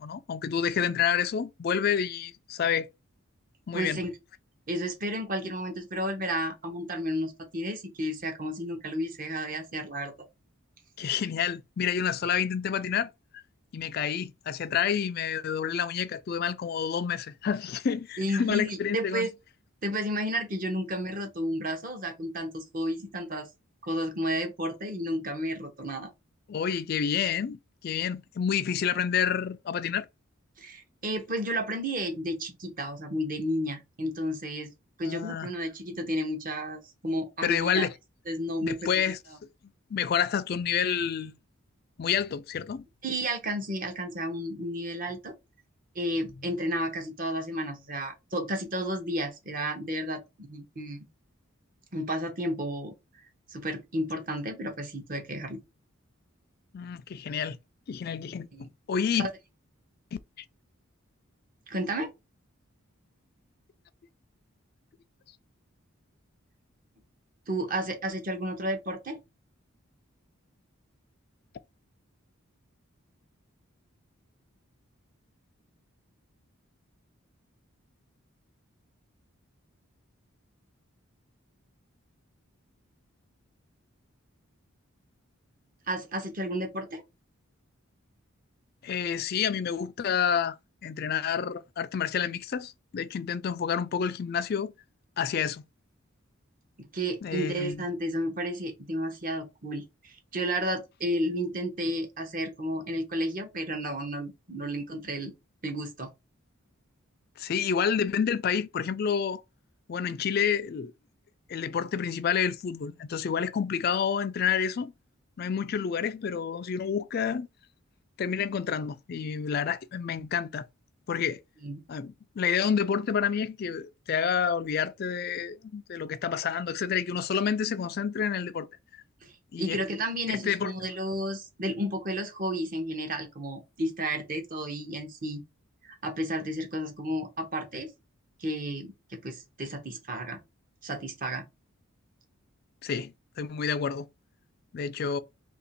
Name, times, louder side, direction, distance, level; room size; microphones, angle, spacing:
voice 1, 0.0-2.9 3.7-4.0 11.0-13.4 13.7-19.3 26.5-27.6 27.8-30.1 35.0-35.5 37.4-37.9 38.6-39.2 39.9-41.3 42.0-42.8 56.7-57.6 57.9-59.3 88.8-90.6 90.8-94.7 95.2-95.6 97.2-97.9 107.4-109.4 109.9-110.9 111.5-114.9 115.4-117.5 118.2-120.7 121.1-121.4 121.9-128.7 128.9-129.0 129.5-129.8 130.3-130.7 142.8-144.1 144.7-145.2, left 7 dB, 45° left, 0.3 m, -29 dB
voice 2, 3.7-4.1 4.7-10.1 18.2-19.3 19.8-23.5 23.8-26.1 30.6-34.7 35.0-37.9 38.3-38.9 43.0-45.3 45.9-51.1 51.9-52.9 53.5-55.6 58.5-58.7 59.2-59.3 61.7-62.1 67.5-69.2 85.9-87.0 96.8-105.3 105.6-106.1 121.6-121.8 129.2-129.3 129.6-135.4 135.8-137.9 138.4-140.4 140.8-141.4, equal, 40° right, 0.8 m, -32 dB
2.9 x 2.6 x 4.2 m
head